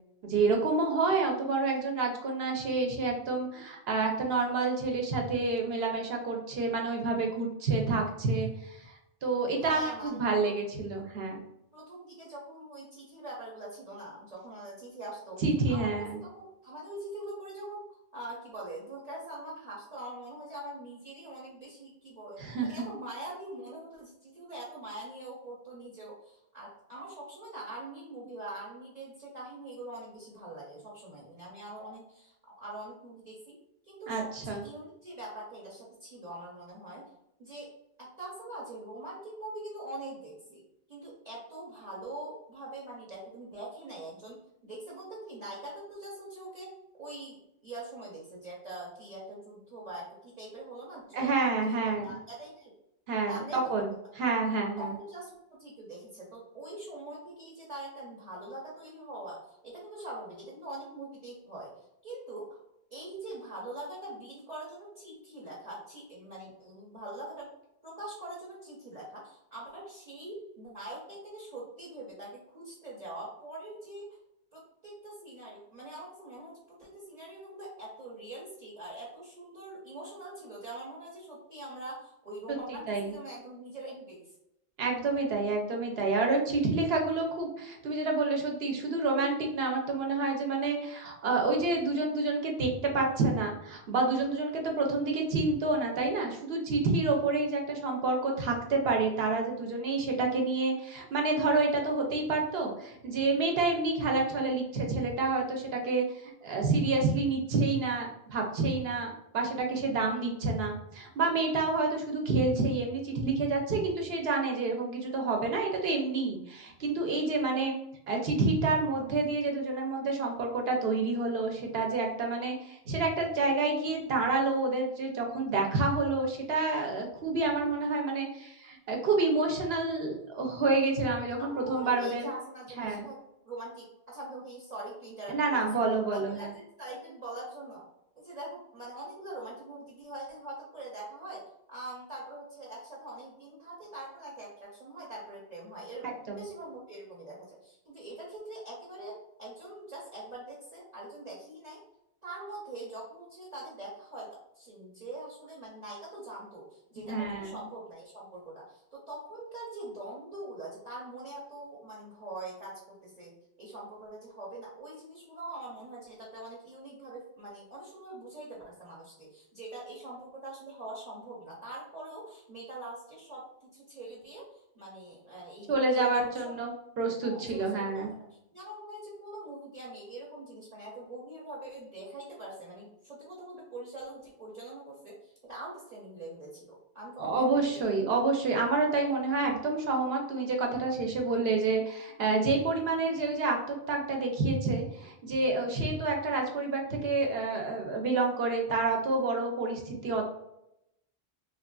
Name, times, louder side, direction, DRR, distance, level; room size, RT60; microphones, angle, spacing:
voice 1, 0.2-8.9 9.2-11.4 15.4-16.2 22.4-22.9 34.1-34.6 51.1-52.1 53.1-55.0 82.5-83.1 84.8-117.7 118.1-132.3 132.8-133.1 135.3-136.5 146.3-146.4 157.0-157.5 175.7-176.7 177.0-178.1 187.2-200.2, right 3 dB, 75° right, 2 dB, 0.9 m, -29 dB
voice 2, 9.6-10.6 11.7-15.4 15.7-17.8 18.1-33.5 33.9-37.0 37.4-37.7 38.0-40.6 40.9-46.7 47.0-52.7 53.2-54.0 54.8-59.4 59.6-61.7 62.0-62.6 62.9-67.5 67.8-74.1 74.5-84.3 131.4-133.2 133.4-135.7 136.1-137.8 138.2-141.4 141.7-151.8 152.2-163.3 163.6-176.4 177.2-178.0 178.5-187.8, right 2 dB, 45° right, -7 dB, 0.8 m, -43 dB
3.2 x 2.4 x 2.2 m, 0.82 s
omnidirectional pair, 1.0 m